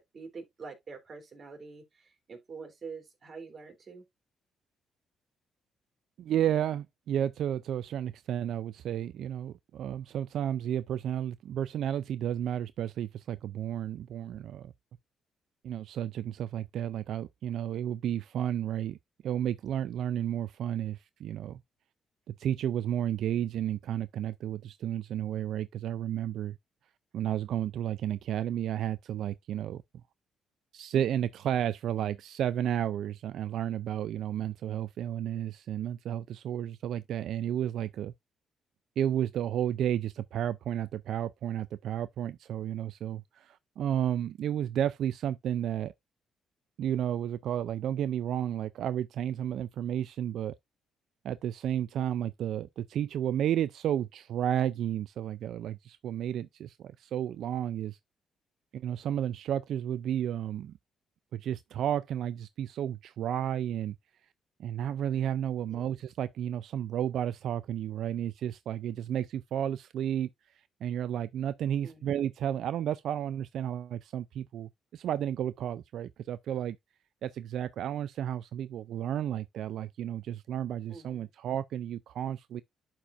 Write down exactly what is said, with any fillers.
Do you think, like, their personality influences how you learn too? Yeah, yeah, to to a certain extent, I would say, you know, um, sometimes, yeah, personality personality does matter, especially if it's like a born born, uh, you know, subject and stuff like that. Like I, you know, it would be fun, right? It will make learn learning more fun if, you know, the teacher was more engaging and kind of connected with the students in a way, right? Because I remember when I was going through like an academy, I had to like, you know, sit in the class for like seven hours a and learn about, you know, mental health illness and mental health disorders and stuff like that, and it was like a it was the whole day just a PowerPoint after PowerPoint after PowerPoint, so, you know, so, um, it was definitely something that, you know, what's it called? Like, don't get me wrong, like, I retained some of the information, but at the same time, like, the the teacher what made it so draggy and stuff like that, like, just what made it just, like, so long is you know, some of the instructors would be, um would just talk and, like, just be so dry and and not really have no emotions. It's like, you know, some robot is talking to you, right? And it's just like it just makes you fall asleep, and you're like, nothing he's Mhm. really telling I don't that's why I don't understand how, like, some people this is why I didn't go to college, right? Because I feel like that's exactly I don't understand how some people learn like that, like, you know, just learn by just someone Mhm. talking to you constantly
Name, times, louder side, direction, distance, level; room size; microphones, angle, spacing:
voice 1, 0.0-4.0 65.6-65.8 71.8-72.2 80.9-81.3, right 4 dB, 45° right, 3.1 m, -46 dB
voice 2, 6.2-14.7 15.6-19.0 19.2-21.6 22.3-26.6 27.1-29.8 30.7-38.1 39.0-45.9 46.8-50.5 51.2-58.0 58.7-60.7 61.3-63.9 64.6-70.3 70.8-76.8 77.2-82.6, right 10 dB, 75° right, 0.3 m, -32 dB
11.5 x 4.4 x 2.5 m
cardioid pair, 90°, 0 cm